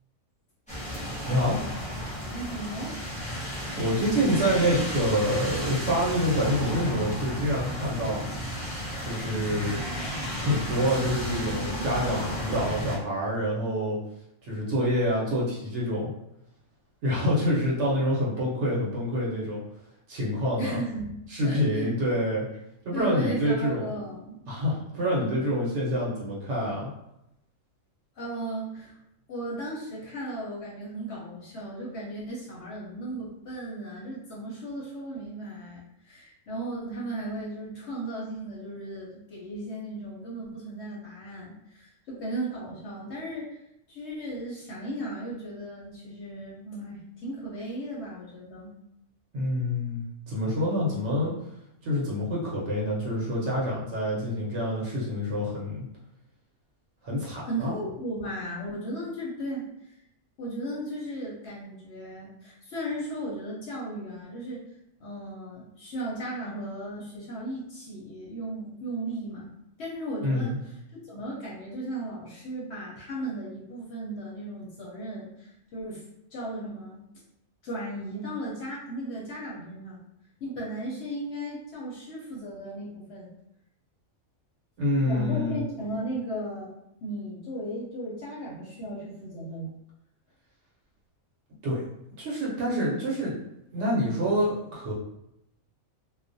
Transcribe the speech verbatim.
你好，我最近在那个发那个小红书的时候，是经常看到，就是很多就是有家长辅导小孩儿，然后就是作业啊、做题这种，然后就是到那种很崩溃、很崩溃的那种情况的视频，对，就不知对，道你我也刷对这种 到过。不知道你对这种现象怎么看啊？呃，我当时看了，我感觉很搞笑，就感觉你的小孩儿怎么那么笨啊，就怎么说都说不明白。然后他们还会就是创造性的，就是给一些那种根本不存在的答案，就感觉很搞笑。但是就是想一想，又觉得其实，哎，挺可悲的吧？我觉得。嗯，怎么说呢？怎么就是怎么会可悲呢？就是说家长在进行这样的事情的时候很很惨很痛吗？苦吧？我觉得就对，我觉得就是感觉，虽然说我觉得教育啊，就是嗯、呃需要家长和学校一起用用力嘛，但是我觉得嗯就怎么感觉就像老师把他们的一部分的那种责任，就是叫做什么，转移到了家那个家长身上。你本来是应该教师负责的那部分。然后变嗯，成了那个你作为就是家长需要去负责的了。对，就是但是就是那你说可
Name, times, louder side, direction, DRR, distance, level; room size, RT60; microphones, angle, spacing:
sound 1, 0.7-13.0, equal, 5° left, 0.6 m, -33 dB
voice 1, 1.2-1.6 3.8-8.2 9.0-9.8 10.4-14.0 14.4-16.1 17.0-19.6 20.1-20.8 21.3-22.5 22.8-23.9 24.5-26.9 49.3-51.3 51.8-55.9 57.0-57.7 70.2-70.6 84.8-85.6 91.6-91.8 92.2-93.4 93.7-94.9, equal, 60° right, -5 dB, 0.9 m, -27 dB
voice 2, 2.3-3.0 20.6-21.1 21.4-22.0 22.9-24.4 28.2-29.0 29.3-43.6 43.9-48.7 57.4-60.0 60.4-64.6 65.0-69.5 69.8-70.6 71.1-77.0 77.6-80.0 80.4-83.3 85.0-86.7 87.0-89.7, right 1 dB, 60° left, -5 dB, 0.8 m, -36 dB
2.3 x 2.1 x 2.5 m, 0.84 s
omnidirectional pair, 1.5 m